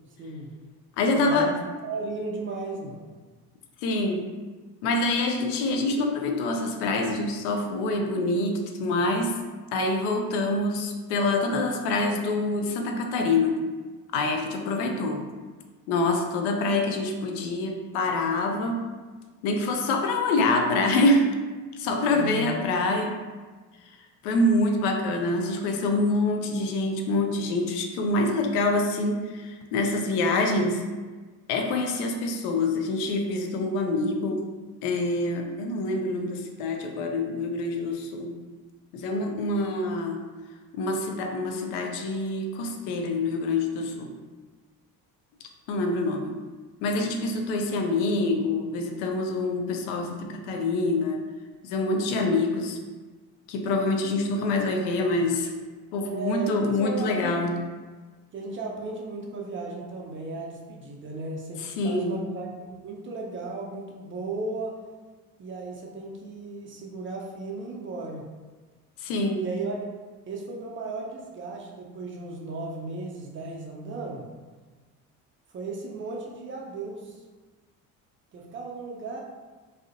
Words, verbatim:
Sim. Aí já tava. Carinho demais, mano. Sim. Mas aí a gente, a gente não aproveitou essas praias, a gente só foi, bonito e tudo mais. Aí voltamos pela todas as praias do, de Santa Catarina. Aí a gente aproveitou. Nossa, toda praia que a gente podia, parava. Nem que fosse só pra olhar a praia, só pra ver a praia. Foi muito bacana. A gente conheceu um monte de gente, um monte de gente. Acho que o mais legal, assim, nessas viagens é conhecer as pessoas. A gente visitou um amigo, é, eu não lembro o nome da cidade agora, no Rio Grande do Sul. Mas é uma, uma, uma, cida, uma cidade costeira ali no Rio Grande do Sul. Não lembro o nome. Mas a gente visitou esse amigo, visitamos um pessoal de Santa Catarina, fizemos um monte de amigos que provavelmente a gente nunca mais vai ver, mas pô, É, muito, uma muito coisa legal. que a gente aprende muito com a viagem também é a despedida, né? Você faz uma Sim, viagem muito legal, muito boa, e aí você tem que segurar a fila e ir embora. E aí, sim, ó, esse foi o meu maior desgaste depois de uns nove meses, dez andando, foi esse monte de adeus. Que eu ficava num lugar.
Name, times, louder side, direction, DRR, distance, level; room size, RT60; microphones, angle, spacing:
voice 1, 0.2-0.5 1.1-1.5 1.8-3.1 22.0-22.7 56.0-57.4 58.3-64.8 65.4-68.2 69.4-69.8 70.3-74.3 75.5-77.2 78.3-79.2, right 3 dB, 30° right, -1 dB, 0.4 m, -35 dB
voice 2, 1.0-1.5 3.8-4.2 4.8-9.4 9.7-13.6 14.1-15.2 15.9-18.8 19.4-21.2 21.7-23.2 24.2-30.8 31.5-34.4 34.8-38.4 38.9-40.2 40.7-44.2 45.7-46.4 46.8-51.2 51.6-52.8 53.5-55.5 55.9-57.5 61.8-62.1 69.0-69.4, left 2 dB, 65° left, 3 dB, 0.5 m, -26 dB
2.4 x 2.0 x 2.5 m, 1.3 s
hypercardioid pair, 70°, 44 cm